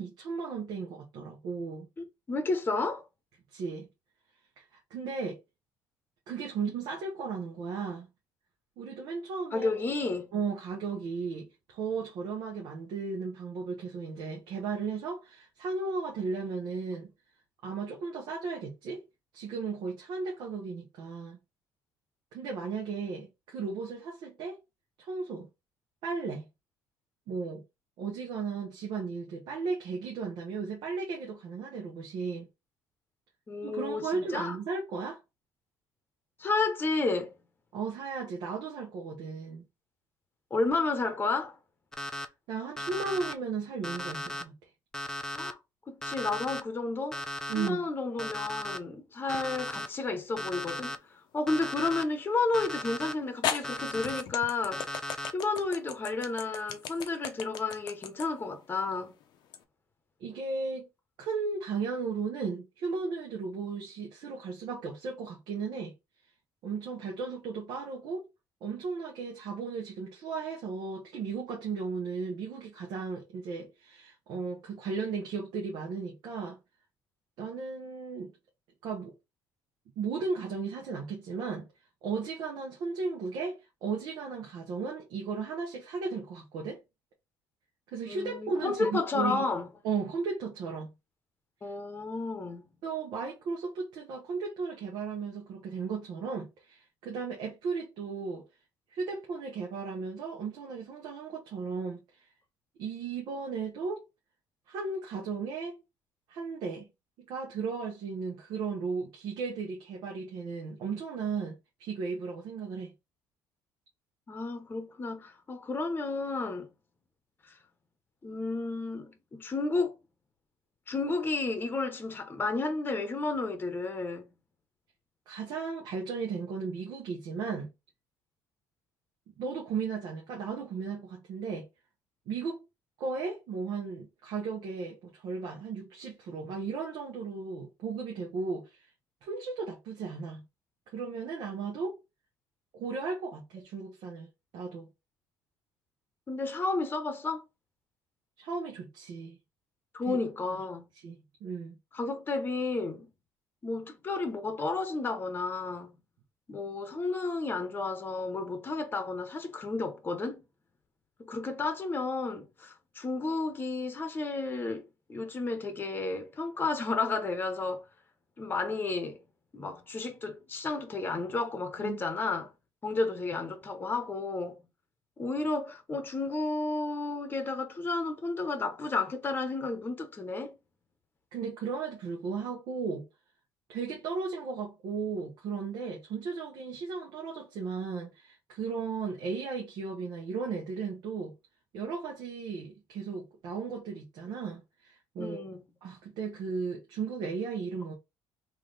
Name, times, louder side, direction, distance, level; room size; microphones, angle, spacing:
voice 1, 0.0-1.9 3.5-3.9 4.6-4.7 4.9-5.4 6.3-8.1 8.8-9.7 10.3-17.1 17.6-19.0 19.3-21.4 22.3-24.6 25.0-25.5 26.0-26.4 27.3-27.6 28.0-32.5 33.6-35.2 37.7-39.6 42.5-44.5 47.5-47.8 60.2-60.9 61.2-65.9 66.6-68.3 68.6-76.6 77.4-78.3 78.8-79.1 80.0-81.7 82.0-86.8 87.9-89.5 89.8-90.9 92.8-98.4 98.9-102.0 102.8-104.0 104.7-105.8 106.3-106.9 107.2-111.5 111.8-112.9 125.3-127.7 129.4-131.7 132.3-132.6 133.0-138.8 139.2-140.4 140.9-142.0 142.7-144.3 144.5-144.9 148.4-149.4 150.1-150.2 151.0-151.8 171.8-172.1 181.3-183.1 183.7-191.3 191.7-195.4 195.8-197.9, right 5 dB, 70° right, 1.1 m, -35 dB
voice 2, 2.0-3.0 9.5-10.3 33.5-34.6 36.4-37.3 40.5-41.6 45.4-45.6 45.9-47.2 47.5-54.8 55.3-59.1 88.1-89.7 91.6-92.7 114.3-116.7 117.4-117.6 118.2-119.9 120.9-124.3 146.3-147.4 149.9-150.8 151.9-153.1 153.6-156.0 156.5-160.4 161.2-164.8 165.1-167.8 168.4-169.2 169.5-172.5 172.8-174.6 175.2-180.5 195.2-195.6, left 3 dB, 25° left, 0.8 m, -32 dB
Alarm, 41.9-42.3 42.8-43.3 43.8-44.4 44.9-45.5 46.0-46.6 47.1-47.7 48.2-48.8 49.3-49.9 50.4-51.0 51.5-52.0 52.5-53.1 53.6-54.2 54.7-55.3, left 1 dB, 5° left, 0.5 m, -36 dB
sound 1, 49.3-49.9 50.7-50.8 52.7-52.8 53.4-59.6, left 9 dB, 65° left, 0.6 m, -37 dB
3.6 x 2.7 x 3.2 m
cardioid pair, 100°, 8 cm